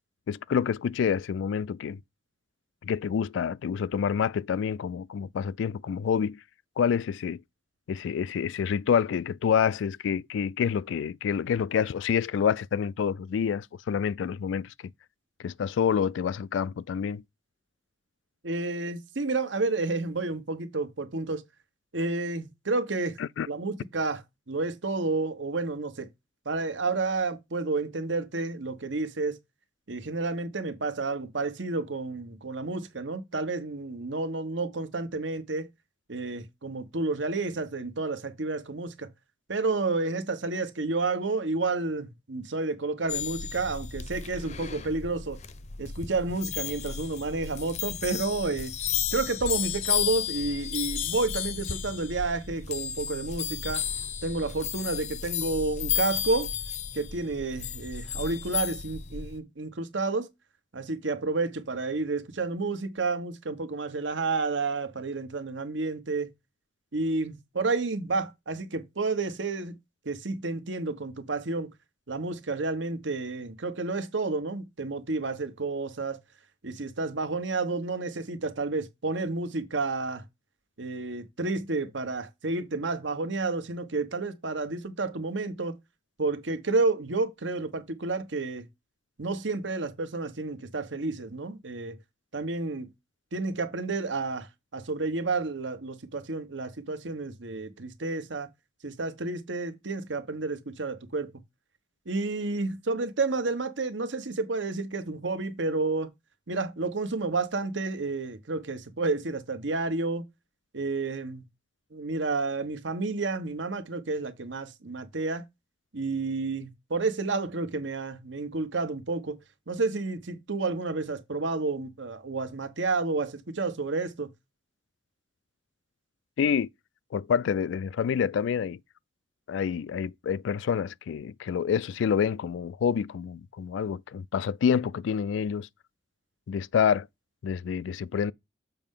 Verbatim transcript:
Es lo que escuché hace un momento que, que te gusta, te gusta tomar mate también como, como pasatiempo, como hobby. ¿Cuál es ese, ese, ese, ese ritual que, que tú haces? ¿Qué, qué, qué es lo que, qué, qué es lo que haces? O si es que lo haces también todos los días, o solamente a los momentos que, que estás solo o te vas al campo también. Eh, sí, mira, a ver, eh, voy un poquito por puntos. Eh, creo que la música lo es todo, o bueno, no sé. Para, ahora puedo entenderte lo que dices. Eh, generalmente me pasa algo parecido con, con la música, ¿no? Tal vez no, no, no constantemente eh, como tú lo realizas en todas las actividades con música, pero en estas salidas que yo hago, igual soy de colocarme música, aunque sé que es un poco peligroso escuchar música mientras uno maneja moto, pero eh, creo que tomo mis recaudos y, y voy también disfrutando el viaje con un poco de música. Tengo la fortuna de que tengo un casco que tiene eh, auriculares in, in, incrustados, así que aprovecho para ir escuchando música, música un poco más relajada, para ir entrando en ambiente y por ahí va. Así que puede ser que sí te entiendo con tu pasión. La música realmente creo que lo es todo, ¿no? Te motiva a hacer cosas y si estás bajoneado no necesitas tal vez poner música eh, triste para seguirte más bajoneado, sino que tal vez para disfrutar tu momento, porque creo, yo creo en lo particular que no siempre las personas tienen que estar felices, ¿no? Eh, también tienen que aprender a, a sobrellevar la, los situación, las situaciones de tristeza. Si estás triste, tienes que aprender a escuchar a tu cuerpo. Y sobre el tema del mate, no sé si se puede decir que es un hobby, pero mira, lo consumo bastante, eh, creo que se puede decir hasta diario. Eh, mira, mi familia, mi mamá creo que es la que más matea y por ese lado creo que me ha, me ha inculcado un poco. No sé si, si tú alguna vez has probado uh, o has mateado o has escuchado sobre esto. Sí, por parte de, de mi familia también hay, hay, hay, hay personas que, que lo, eso sí lo ven como un hobby, como, como algo, que- un pasatiempo que tienen ellos de estar desde, desde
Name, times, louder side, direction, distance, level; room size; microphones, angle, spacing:
voice 1, 0.3-2.0 2.8-6.4 6.8-7.4 7.9-14.7 15.4-17.2 23.2-23.5 126.4-126.7 127.1-128.8 129.5-135.7 136.5-137.1 137.4-138.3, left 7 dB, 85° left, 0.3 m, -27 dB
voice 2, 18.4-21.4 21.9-23.2 23.5-24.2 24.5-26.1 26.4-29.4 29.9-35.7 36.1-39.1 39.5-45.4 45.8-48.7 49.1-53.8 54.2-56.5 56.9-60.3 60.7-66.3 66.9-69.7 70.0-71.7 72.1-76.2 76.6-80.2 80.8-85.8 86.2-88.7 89.2-92.0 92.3-92.9 93.3-98.5 98.8-101.3 102.1-106.1 106.5-110.2 110.7-111.4 111.9-115.4 115.9-119.4 119.7-124.3, right 3 dB, 85° right, 1.1 m, -30 dB
sound 1, 43.1-59.4, left 8 dB, 35° left, 0.6 m, -33 dB
6.8 x 5.3 x 3.7 m
head